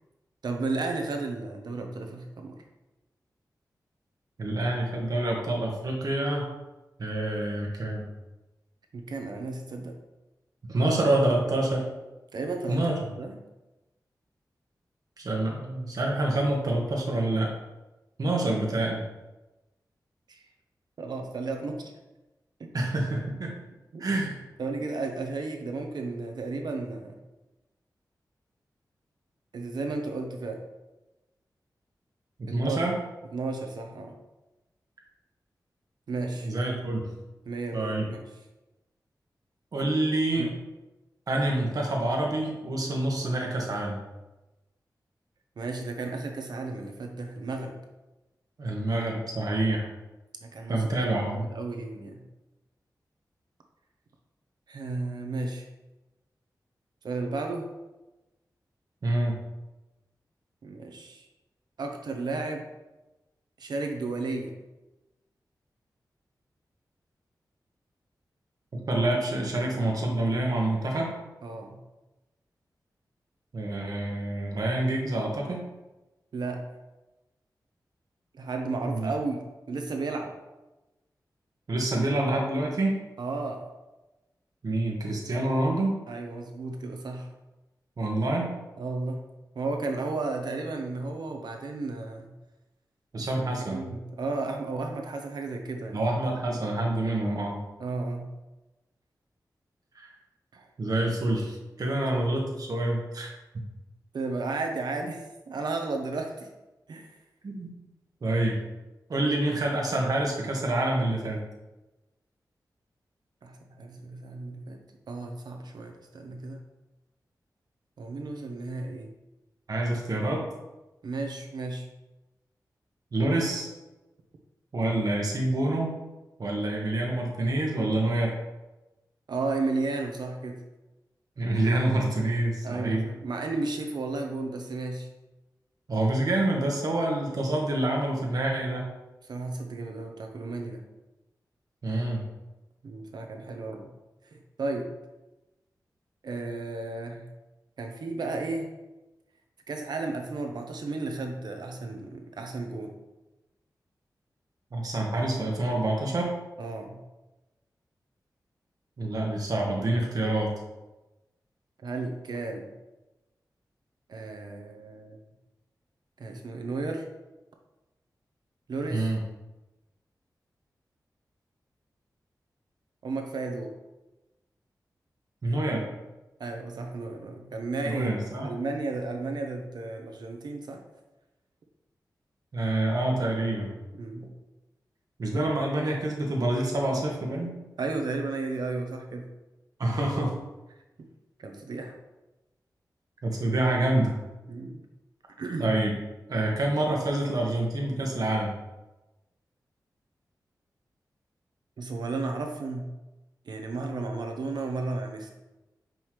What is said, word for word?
طب الاهلي خد الدوري ابطال افريقيا كام مره؟ الأهلي خد دوري أبطال أفريقيا آه كان كان كام؟ انا ناسي تصدق. اتناشر ولا تلتاشر؟ تقريبا تلتاشر اتناشر. ده. مش مش عارف احنا خدنا ال تلتاشر ولا لأ. اتناشر بتاعي. خلاص خليها اتناشر. طب انا كده اشيك ده ممكن تقريبا زي ما انت قلت فعلا. اتناشر. اتناشر اتناشر صح اه. ماشي. زي الفل. مية مية طيب ماشي. قول لي، أنهي منتخب عربي وصل نص نهائي كأس عالم؟ ماشي، ده كان اخر كاس عالم اللي فات ده المغرب. المغرب صحيح. ده كان أنت نص نهائي متابع أهو. جامد قوي يعني. آه ماشي. السؤال اللي بعده. مم. ماشي. اكتر لاعب شارك دوليا. أكتر لاعب ش- شارك في ماتشات دولية مع المنتخب. اه. آه، ريان جيجز أعتقد. لا، ده حد معروف مم. قوي لسه بيلعب. لسه بيلعب لحد دلوقتي. اه. مين، كريستيانو رونالدو؟ ايوه مظبوط كده صح. والله. اه والله. هو كان هو تقريبا هو وبعدين آه، مش حسام فاكر حسن. مين، اه احمد او احمد حسن حاجه زي كده يعني. أو أحمد حسن، حد منهم أه. اه اه. زي الفل. كده أنا غلطت في سؤال. يبقى عادي عادي. انا هغلط دلوقتي. طيب قول لي، مين خد أحسن حارس في كأس العالم اللي فات؟ احسن حارس في كاس العالم اللي فات، اه ده صعب شويه ده، استنى كده. هو مين وصل نهائي؟ عايز اختيارات. ماشي ماشي. لوريس، ولا ياسين بونو، ولا إيميليانو مارتينيز، ولا نوير؟ اه ايميليانو صح كده. إيميليانو مارتينيز ايوه صحيح. صح، مع اني مش شايفه والله جون، بس ماشي. هو مش جامد، بس هو التصدي اللي عمله في النهائي ده. بصراحه تصدق جامد قوي بتاع كولوماني ده. مم. بصراحه كان حلو قوي. طيب. آه كان في بقى ايه، في كاس عالم ألفين وأربعتاشر مين اللي خد احسن احسن جون؟ أحسن حارس في ألفين وأربعتاشر. اه. لا دي صعبة، اديني اختيارات. هل كان آه آه، اسمه إيه؟ نوير، لوريس؟ مم. هما كفايه دول. نوير. ايوه صح نوير، آه. كان نهائي نوير صح؟ المانيا المانيا ضد الارجنتين صح. اه آه، تقريبا. مم. مش ده لما ألمانيا كسبت البرازيل سبعة صفر باين؟ ايوه تقريبا هي دي، ايوه صح كده. كان فضيحه. كانت فضيحة جامدة. مم. طيب آه كم مرة فازت الأرجنتين بكأس العالم؟ بس هو اللي انا اعرفهم يعني مره مع مارادونا ومره مع ميسي.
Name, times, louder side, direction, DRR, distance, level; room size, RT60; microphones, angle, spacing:
voice 1, 0.4-2.6 8.9-9.9 12.3-12.8 13.2-13.4 20.3-20.4 21.0-21.9 22.6-22.7 23.9-24.0 24.6-27.2 29.5-30.6 32.5-32.8 33.3-34.1 36.1-36.5 37.5-38.3 40.4-40.6 45.6-47.8 50.4-50.9 51.3-52.3 54.7-55.7 57.0-57.7 60.6-61.3 61.8-62.7 63.6-64.5 71.4-71.8 76.3-76.6 78.3-80.3 83.2-83.6 86.1-87.3 88.8-89.2 89.5-92.3 93.2-93.4 93.7-96.0 97.8-98.3 100.5-100.7 101.9-102.0 104.1-106.5 106.9-107.1 113.4-114.8 115.1-116.6 118.0-119.1 121.0-121.9 129.3-130.6 132.6-135.1 139.3-140.8 142.8-143.9 144.3-144.9 146.2-147.2 147.8-148.7 149.7-152.9 156.6-157.0 161.8-162.7 164.1-165.2 166.2-167.0 168.7-169.1 173.0-173.7 176.4-180.8 183.9-184.3 187.8-189.3 191.4-191.9 194.5-194.8 195.4-195.8 201.8-202.9 203.5-205.3, right 3 dB, 75° right, 3 dB, 0.9 m, -33 dB
voice 2, 4.4-6.4 7.0-8.1 10.7-11.9 12.7-12.9 15.2-17.5 18.2-19.0 22.7-23.5 24.0-24.4 32.4-32.9 36.4-37.1 37.7-38.0 39.7-40.5 41.3-44.0 48.6-49.8 50.7-51.4 59.0-59.4 68.9-71.1 73.5-75.6 78.7-79.1 81.7-83.0 84.6-86.0 88.0-88.5 93.1-93.8 95.9-97.6 99.9-100.1 100.8-103.3 107.4-107.7 108.2-108.6 109.1-111.4 119.7-120.4 123.1-123.7 124.7-125.9 126.4-128.3 131.4-133.1 135.9-138.9 141.8-142.2 154.7-156.3 159.0-160.5 168.9-169.2 175.4-175.8 177.8-178.5 182.5-183.7 185.2-187.5 189.8-190.3 193.2-194.2 195.6-196.0 196.3-198.5, right 1 dB, 60° right, -1 dB, 1.3 m, -27 dB
5.8 x 5.2 x 3.1 m, 1.0 s
wide cardioid pair, 125°, 7 cm